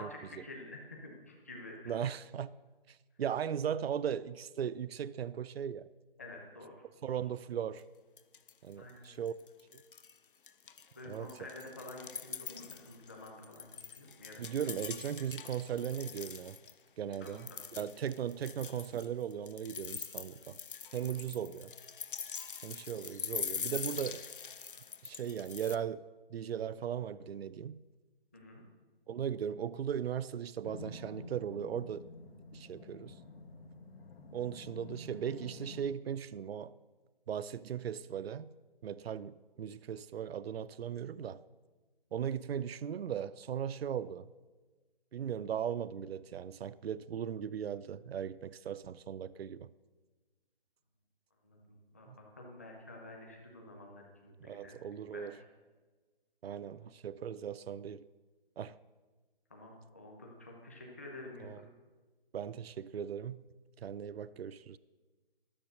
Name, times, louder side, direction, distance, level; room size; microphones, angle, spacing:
voice 1, 0.0-1.9 6.2-6.8 8.8-9.2 11.0-14.5 17.2-17.6 28.3-28.6 51.4-54.3 54.6-54.7 55.1-55.3 59.5-61.6, left 2 dB, 15° left, 0.8 m, -49 dB
voice 2, 1.9-2.6 2.9-5.9 7.0-7.8 8.6-9.3 11.0-11.3 14.4-16.6 17.0-20.6 20.9-21.7 22.6-24.2 25.0-26.0 26.3-27.8 29.1-32.1 32.5-33.2 34.3-36.7 37.3-38.5 38.8-41.4 42.1-44.3 45.1-49.7 52.1-52.2 54.4-55.3 56.4-58.0 58.6-58.8 61.4-61.6 62.3-63.5 63.8-64.8, right 8 dB, 80° right, 0.5 m, -38 dB
sound 1, 7.8-7.9 8.2-8.7 9.0-10.2 10.5-16.7 17.1-25.8, left 6 dB, 60° left, 0.5 m, -44 dB
sound 2, 30.6-35.8, left 2 dB, 85° left, 1.4 m, -49 dB
12.0 x 7.2 x 6.5 m
hypercardioid pair, 175°, 30 cm